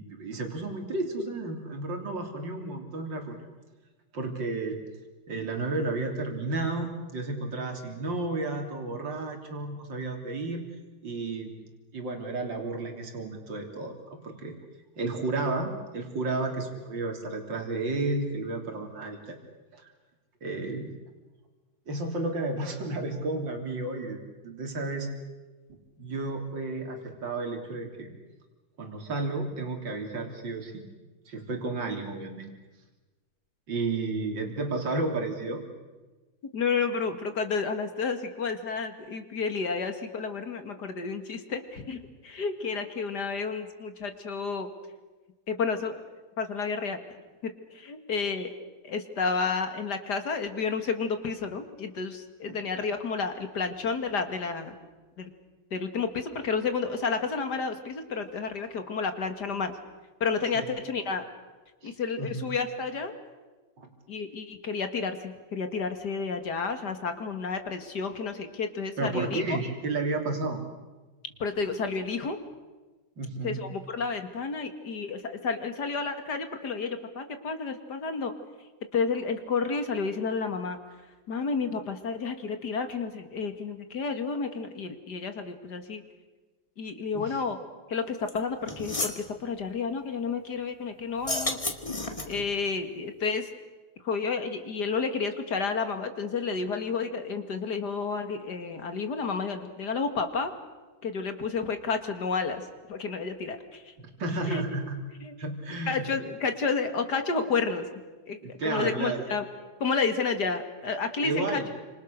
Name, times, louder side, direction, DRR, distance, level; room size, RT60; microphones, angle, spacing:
voice 1, 0.0-3.5 4.1-4.8 5.3-10.6 11.0-11.5 11.9-14.6 15.0-19.4 19.7-19.9 20.4-20.9 21.9-25.1 26.0-28.1 28.8-30.7 31.3-32.5 33.7-35.6 52.5-52.6 60.5-60.7 61.8-62.5 63.8-63.9 69.0-70.6 73.2-73.6 87.1-87.4 104.0-105.0 105.4-106.1 108.4-109.2 111.2-111.7, right 2 dB, 65° right, 3 dB, 4.0 m, -32 dB
voice 2, 36.5-44.7 45.5-46.0 46.4-47.0 47.4-48.5 48.8-54.8 55.2-55.3 55.7-59.8 60.2-61.3 61.8-63.1 64.1-69.4 71.4-72.4 73.4-78.3 78.9-80.8 81.3-86.0 86.8-87.6 87.9-91.6 92.3-93.5 94.0-100.5 101.0-103.8 104.5-104.6 105.2-105.3 105.9-107.9 108.3-109.5 109.8-111.6, left 5 dB, 55° left, 8 dB, 2.6 m, -31 dB
sound 1, 88.3-88.4 88.7-89.2 91.1-92.5, left 2 dB, 15° left, 1.6 m, -31 dB
30.0 x 26.5 x 6.6 m, 1.2 s
omnidirectional pair, 2.1 m